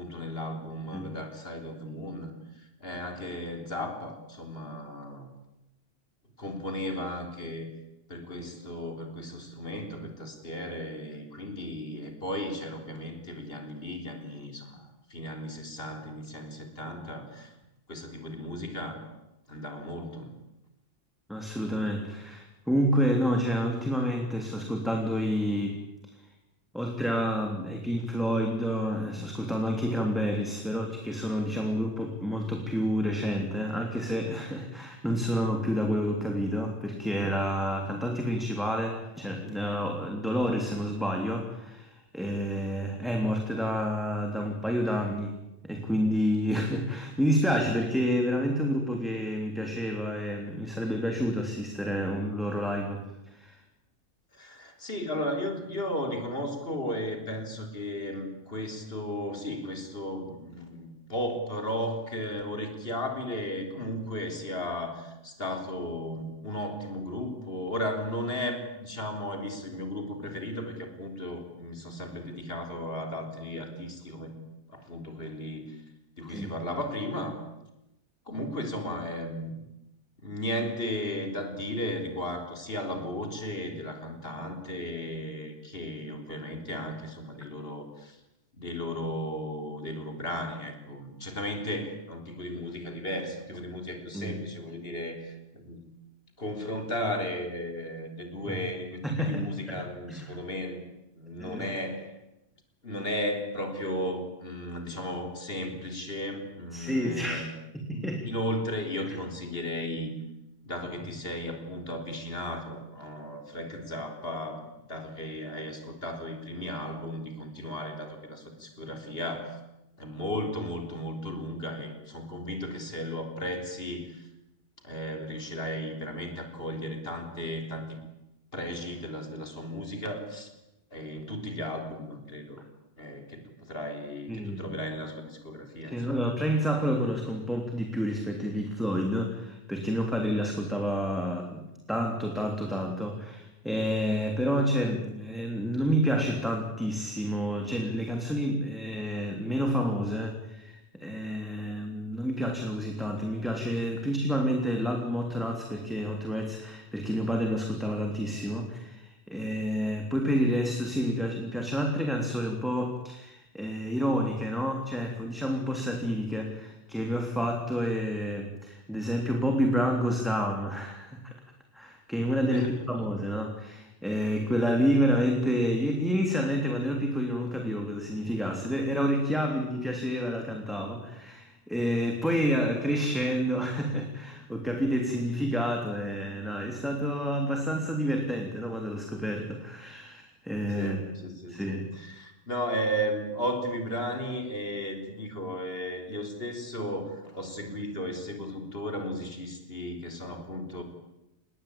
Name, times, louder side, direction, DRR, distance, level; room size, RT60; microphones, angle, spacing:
voice 1, 0.0-5.3 6.4-7.7 8.1-17.5 17.9-19.0 19.5-20.4 54.3-74.3 74.7-75.8 76.2-77.4 78.3-79.6 80.2-88.2 88.5-95.8 96.4-100.8 101.2-102.1 102.8-107.5 107.9-110.2 110.6-119.6 120.0-124.3 124.8-128.0 128.5-130.5 130.9-132.6 133.0-136.3 172.5-173.1 190.8-200.8, left 1 dB, 55° left, 4 dB, 4.3 m, -35 dB
voice 2, 21.3-25.8 26.7-45.4 45.6-53.0 53.3-53.6 76.3-76.5 94.1-94.4 98.4-98.5 99.0-99.8 100.1-100.4 101.4-101.6 106.7-107.4 107.7-108.3 134.3-134.8 135.9-171.4 171.7-191.0 191.5-191.9, equal, ahead, 2 dB, 3.3 m, -29 dB
28.0 x 21.5 x 8.8 m, 0.91 s
omnidirectional pair, 1.2 m